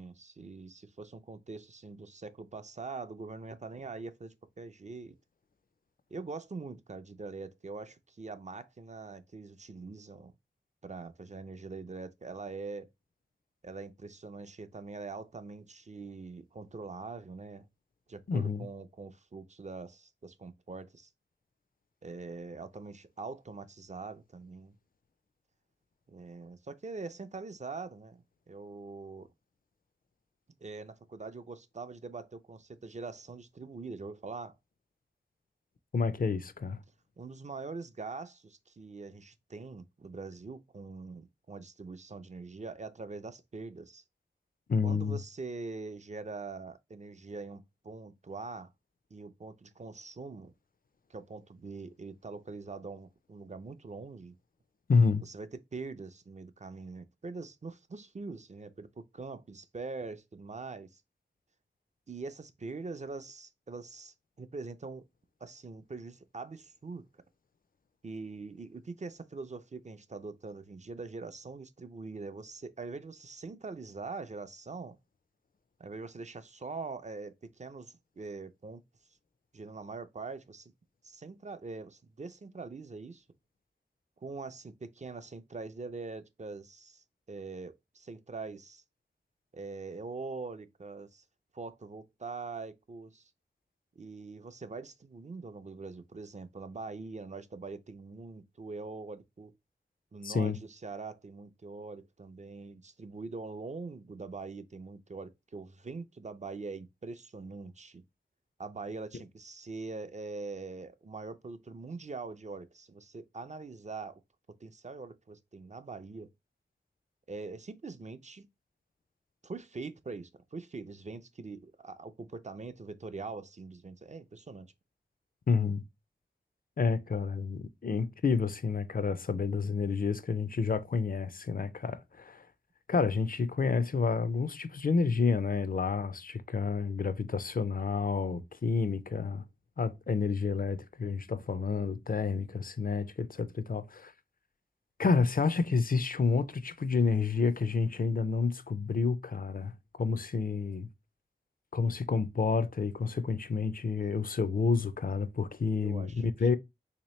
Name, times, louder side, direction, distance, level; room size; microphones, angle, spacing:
voice 1, 0.0-5.2 6.1-10.3 10.8-12.9 13.6-17.7 18.1-21.1 22.0-24.7 26.1-29.3 30.6-34.6 37.2-44.0 44.8-48.7 49.1-50.5 51.1-54.4 55.2-61.0 62.1-65.0 65.4-67.2 68.0-75.0 75.8-78.8 79.5-80.7 81.0-83.2 84.2-88.8 89.5-91.2 91.5-93.3 94.0-99.5 100.1-108.0 108.6-114.2 114.6-116.3 117.3-118.5 119.4-124.7 155.7-156.2 156.5-156.6, right 4 dB, 40° right, 0.4 m, -43 dB
voice 2, 18.3-18.7 35.9-36.8 44.7-45.2 54.9-55.2 100.2-100.6 125.5-125.8 126.8-132.5 132.9-139.4 139.8-144.1 145.0-150.9 151.7-156.6, left 4 dB, 50° left, 0.4 m, -29 dB
3.5 x 2.9 x 3.1 m
wide cardioid pair, 50°, 19 cm